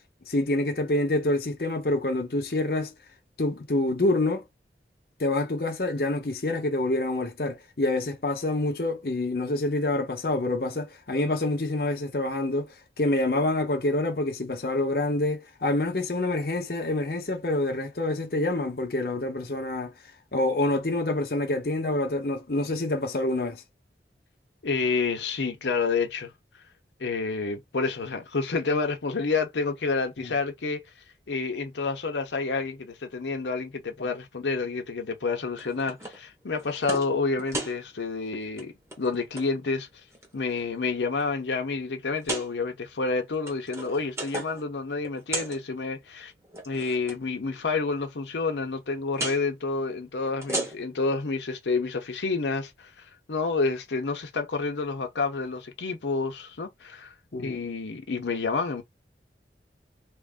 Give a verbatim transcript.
Sí, tienes que estar pendiente de todo el sistema, pero cuando tú cierras tu, tu turno, te vas a tu casa, ya no quisieras que te volvieran a molestar. Y a veces pasa mucho, y no sé si a ti te habrá pasado, pero pasa, a mí me pasó muchísimas veces trabajando que me llamaban a cualquier hora porque si pasaba algo grande, al menos que sea una emergencia, emergencia, pero de resto a veces te llaman porque la otra persona, o, o no tiene otra persona que atienda, o la otra- no, no sé si te ha pasado alguna vez. Eh, sí, claro, de hecho. Eh, por eso, o sea, justo el tema de responsabilidad, tengo que garantizar que eh, en todas horas hay alguien que te esté atendiendo, alguien que te pueda responder, alguien que te, que te pueda solucionar. Me ha pasado, obviamente, este, de, donde clientes me, me llamaban ya a mí directamente, obviamente fuera de turno, diciendo, oye, estoy llamando, no, nadie me atiende, se me, eh, mi, mi firewall no funciona, no tengo red en, todo, en todas mis, en todas mis, este, mis oficinas, ¿no? Este, no se están corriendo los backups de los equipos, ¿no? Ujú. Y, y me llaman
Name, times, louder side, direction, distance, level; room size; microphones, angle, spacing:
voice 1, 0.3-2.9 3.4-4.4 5.2-19.9 20.3-23.6 30.2-30.3 34.0-34.1 57.3-57.6, left 2 dB, 55° left, 0.8 m, -27 dB
voice 2, 24.6-26.3 27.0-30.8 31.3-39.9 40.3-46.3 46.7-57.1 57.4-58.8, left 4 dB, 90° left, 0.7 m, -29 dB
sound 1, 35.6-36.2 36.6-37.1 37.4-37.8 38.4-38.6 38.9-39.5 40.1-40.6 41.2-41.3 42.1-42.5 43.2-44.6 44.9-45.6 46.4-47.2 49.1-49.4 50.3-51.0, right 1 dB, 15° right, 1.0 m, -34 dB
3.0 x 2.6 x 3.5 m
head